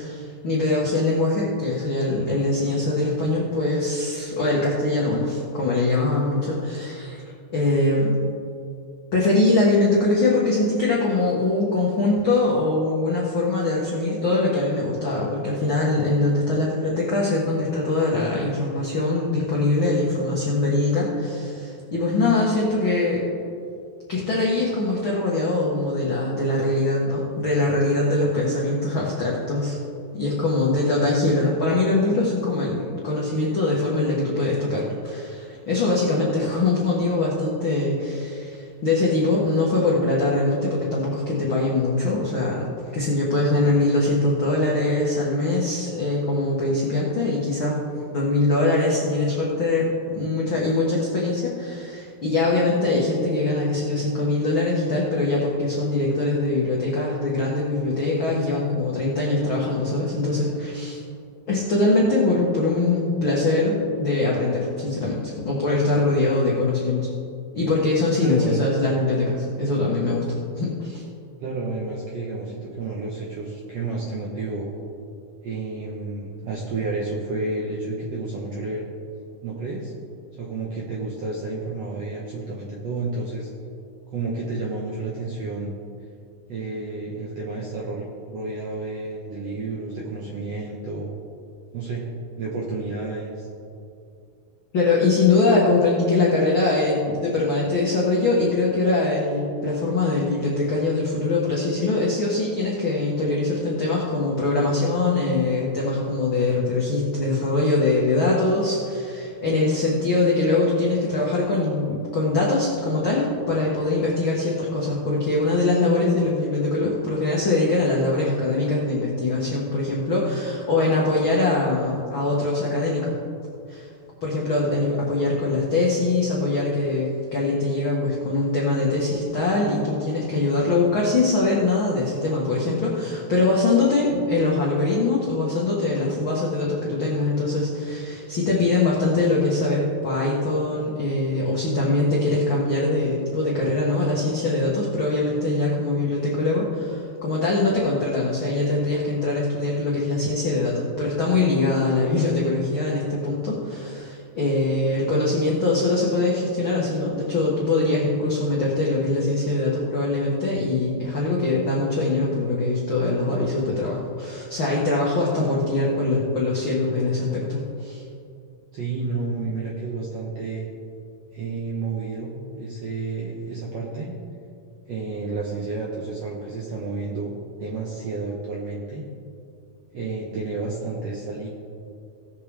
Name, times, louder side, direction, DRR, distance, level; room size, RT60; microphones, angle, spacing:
voice 1, 0.0-7.2 7.5-8.1 9.1-23.3 24.1-29.8 30.1-47.8 48.1-61.0 61.5-67.0 67.5-70.2 70.5-71.0 94.7-123.1 123.7-123.9 124.2-168.0, left 2 dB, 65° left, -5 dB, 1.2 m, -22 dB
voice 2, 68.2-68.7 71.4-74.7 75.4-78.8 79.4-79.9 80.4-83.5 84.1-85.7 86.5-91.1 91.7-92.0 92.4-93.5 168.7-170.7 171.3-174.1 174.9-179.1 179.9-181.5, right 3 dB, 65° right, -3 dB, 1.6 m, -30 dB
18.0 x 7.2 x 3.4 m, 2.5 s
omnidirectional pair, 4.4 m